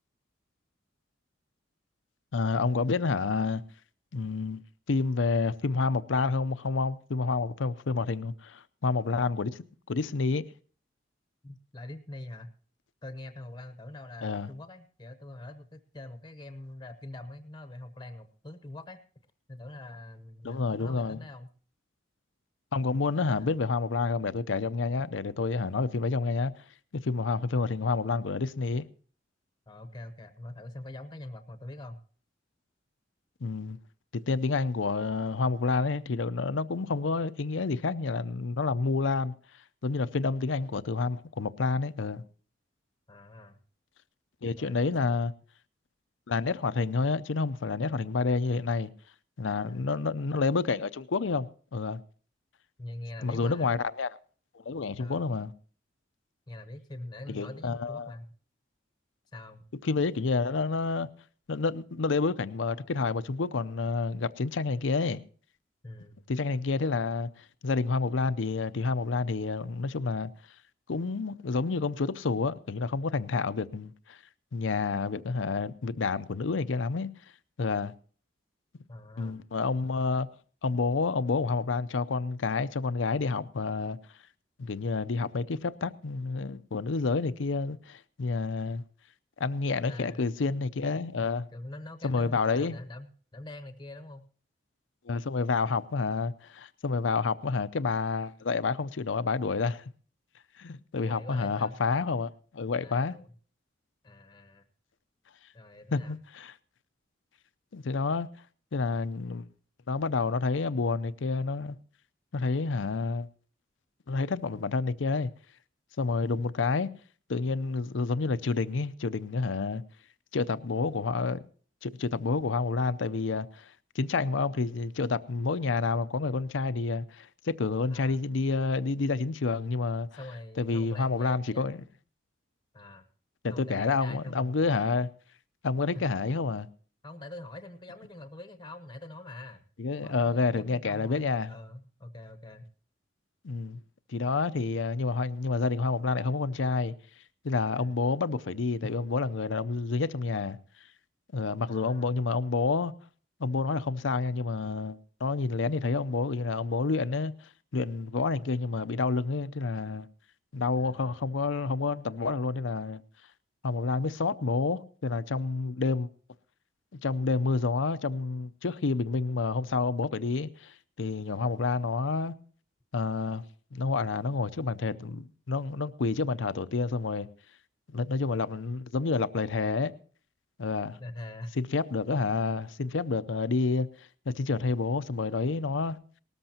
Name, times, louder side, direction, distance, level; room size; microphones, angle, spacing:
voice 1, 2.3-3.6 4.1-4.6 4.9-9.6 9.9-10.4 14.2-14.5 20.4-21.2 22.7-26.5 27.0-28.8 33.4-33.8 34.1-39.3 39.8-42.2 44.4-45.3 46.3-48.9 49.4-52.0 53.2-54.1 54.5-55.5 57.3-58.1 59.8-61.1 61.5-65.2 66.3-67.3 67.6-70.3 70.9-74.2 74.5-77.1 77.6-77.9 79.2-80.3 80.6-84.0 84.6-88.8 89.4-91.5 92.0-92.8 95.1-99.8 100.6-103.2 105.9-106.5 107.7-108.3 108.7-109.5 109.9-111.8 112.3-113.3 114.1-115.3 116.0-116.9 117.3-119.8 120.3-121.4 121.8-130.1 130.6-131.8 133.4-135.1 135.6-136.7 139.8-141.5 143.4-143.8 144.1-146.9 147.4-150.6 151.3-152.9 153.4-157.3 157.7-160.1 160.5-163.0 163.6-166.1 167.0-172.3 172.9-173.4 173.7-177.3 177.9-179.9 180.6-181.0 181.6-183.9 184.3-186.0, left 4 dB, 85° left, 0.6 m, -29 dB
voice 2, 11.4-12.5 13.0-19.0 19.5-21.5 23.2-23.5 29.7-32.0 43.1-43.6 44.6-45.2 49.6-49.9 52.8-53.7 55.0-55.3 56.5-58.3 59.3-59.6 65.8-66.2 78.9-79.5 89.8-90.3 91.5-94.3 101.0-101.8 102.8-103.3 104.0-104.6 105.5-106.2 124.7-124.9 126.3-126.4 127.9-128.2 130.1-131.7 132.7-133.1 133.5-135.1 137.0-139.6 139.9-142.7 147.7-148.0 151.7-152.1 160.8-161.2 171.4-171.6 181.0-181.6, left 1 dB, 25° left, 0.8 m, -44 dB
19.0 x 13.5 x 2.9 m
head